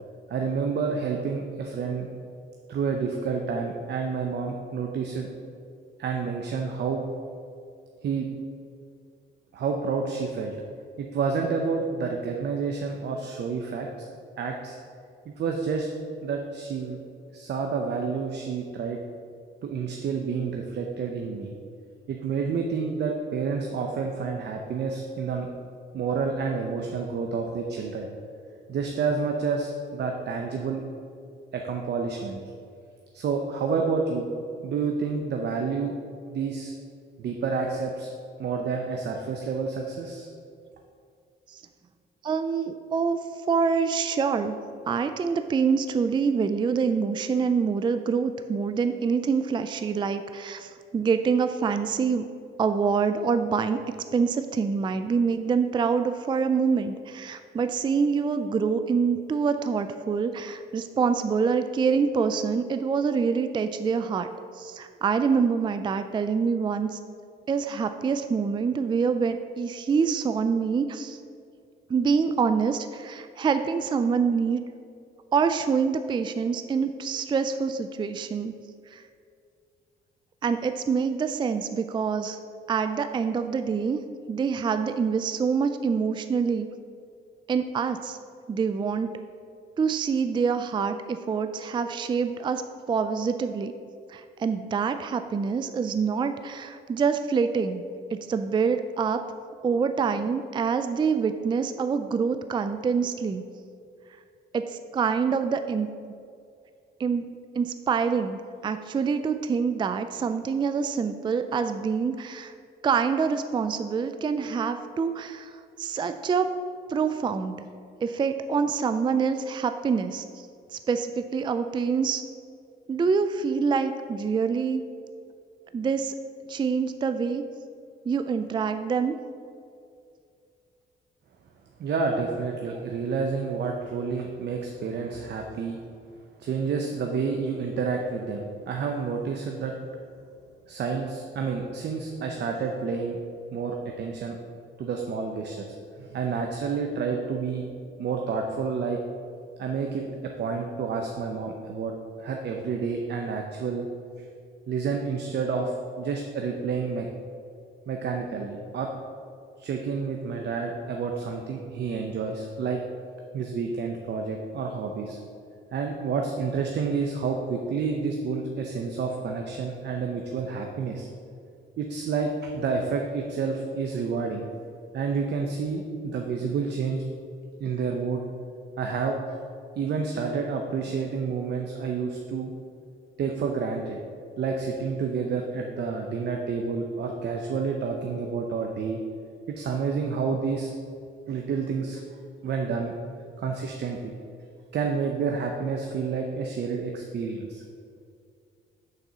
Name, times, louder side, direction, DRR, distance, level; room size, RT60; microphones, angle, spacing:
voice 1, 0.3-2.1 2.7-5.3 6.0-7.0 8.0-8.3 9.5-10.6 11.0-13.9 14.4-14.8 15.3-15.9 16.2-17.0 17.3-19.0 19.6-21.5 22.1-25.5 25.9-28.1 28.7-30.8 31.5-32.4 33.1-34.3 34.6-35.9 36.3-36.7 37.2-38.1 38.4-40.3 131.8-135.8 136.4-139.7 140.7-143.2 143.5-144.4 144.8-145.6 146.0-147.7 148.0-149.0 149.6-151.9 152.2-153.9 154.7-157.1 157.9-158.9 159.6-162.8 163.3-165.2 165.7-171.1 171.8-174.4 174.9-177.0 177.6-178.2 178.8-179.2 179.8-182.5 183.2-184.0 184.4-189.0 189.5-190.7 191.3-192.0 192.4-192.9 193.4-194.1 194.7-197.6, right 5 dB, 60° right, 2 dB, 0.7 m, -29 dB
voice 2, 42.2-44.6 44.9-52.3 52.6-53.8 54.1-64.3 64.5-67.0 67.5-71.2 71.9-74.6 75.3-78.5 78.9-79.0 80.4-82.4 82.7-84.0 84.3-86.7 87.5-88.2 88.5-89.1 89.8-92.6 92.9-93.7 94.1-97.8 98.1-99.2 99.6-103.4 104.5-105.9 107.0-107.2 107.6-112.5 112.8-116.5 116.9-117.6 118.0-120.5 120.7-122.2 122.9-124.8 125.7-126.1 126.5-127.4 128.1-129.2 132.7-132.8, right 5 dB, 25° right, 9 dB, 0.3 m, -26 dB
6.6 x 4.2 x 6.1 m, 2.3 s
cardioid pair, 90°, 20 cm